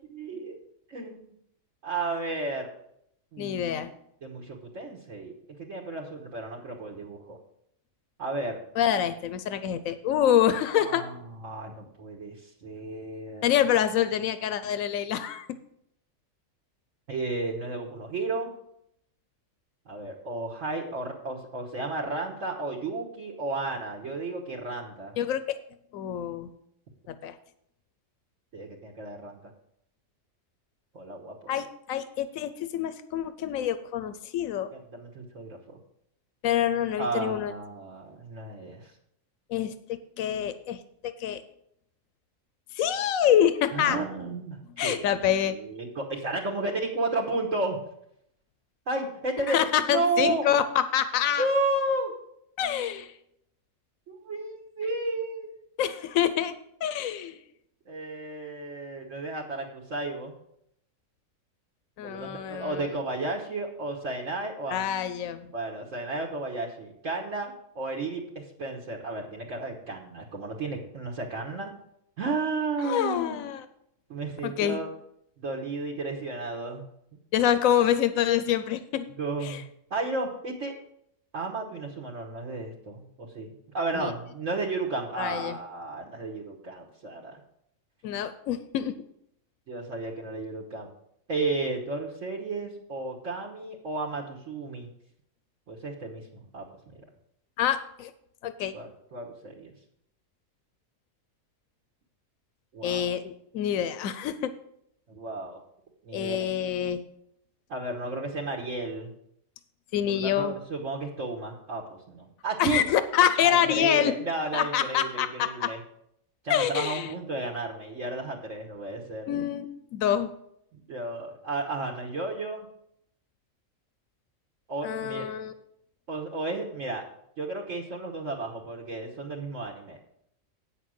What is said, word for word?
A ver. Ni mm, idea. de Mushoku Tensei. Es que tiene pelo azul, pero no creo por el dibujo. A ver. Voy a dar a este, me suena que es este. Uh, Ah, no puede ser. tenía el pelo azul, tenía cara de Leila. Eh, no es de Boku no Hero. A ver. O, Hai- o, o- o se llama Ranta, o Yuki, o Ana. Yo digo que Ranta. Yo creo que. Uh, la pegaste. Sí, es que tiene cara de Ranta. Hola, guapo. Ay, ay, este, este se me hace como que medio conocido. Dame tu autógrafo. Pero no, no he visto ninguno. Ah, no es. Este que. Este que. ¡Sí! La pegué. Y co- y sale como que tenéis cuatro puntos. ¡Ay! ¡Este me... ¡No! Cinco. ¡No puede ser! Eh, no deja Tarakusaibo. O de Kobayashi, o Sainai, o... Rayo. Bueno, Sainai o Kobayashi. Kanna o Eridi Spencer. A ver, tiene cara de Kanna. Como no tiene, no sé, Kanna. ¡Ah! Me siento Ok. dolido y traicionado. Ya sabes cómo me siento yo siempre. No. Ay, no, este. Ama Inazuma, no, no es de esto. O sí. A ver, no, no es de Yurukam. Rayo. Ah, no es de Yurukam, Sara. No. Yo sabía que no era Yurukam. Eh, ¿doll series o Kami o Amatsuzumi? Pues este mismo. Vamos, mira. Ah, ok. doll series. Wow. Eh, ni idea. Wow. Ni idea. Eh, A ver, no creo que sea Mariel. sí, ni Por yo. tanto, supongo que es Touma. Ah, pues no. ¡Ah, sí! Era Ariel. No, no, increíble, increíble. Chama, estabas a un punto de ganarme y ahora das a tres, no puede ser. Mm, dos. Yo, a- ajá, no, yo, yo. O, mira, Ah, o, o es, mira, yo creo que son los dos de abajo porque son del mismo anime.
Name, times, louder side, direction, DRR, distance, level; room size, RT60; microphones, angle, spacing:
voice 1, 0.1-0.6 0.9-1.3 1.8-2.7 3.3-3.7 4.2-7.4 8.2-8.6 10.8-13.5 17.1-18.5 19.9-25.2 28.5-29.4 30.9-31.6 34.7-35.8 37.0-38.9 43.7-45.1 45.5-47.8 48.9-49.6 49.9-50.5 51.4-52.1 54.1-55.6 57.9-60.3 62.0-64.9 65.5-71.7 72.2-73.4 74.1-74.9 75.4-76.8 79.1-79.6 79.9-80.7 81.3-83.5 83.7-87.4 89.7-90.9 91.3-94.9 95.7-97.0 98.7-99.7 102.7-103.2 105.1-105.6 106.0-106.4 107.7-109.1 110.1-112.8 113.4-115.8 116.4-119.4 120.7-122.7 124.7-125.2 126.1-127.0 127.4-130.0, right 2 dB, 70° right, -3 dB, 1.6 m, -33 dB
voice 2, 3.4-3.9 8.8-11.0 13.4-15.5 25.2-25.6 25.9-26.5 27.1-27.3 31.5-34.7 36.4-37.5 39.5-41.4 42.7-44.0 44.8-45.5 49.5-51.4 52.6-53.1 55.8-56.5 56.8-57.4 62.0-62.9 64.7-65.5 72.8-73.6 74.4-74.8 77.3-79.1 79.4-79.6 83.9-84.1 85.2-85.6 88.0-88.9 97.6-98.1 98.4-98.7 102.8-104.5 106.1-107.0 109.9-110.6 112.6-114.1 114.5-115.7 116.5-117.1 119.3-120.3 124.8-125.5, left 10 dB, 90° left, 12 dB, 1.0 m, -26 dB
8.8 x 6.5 x 6.2 m, 0.74 s
omnidirectional pair, 1.4 m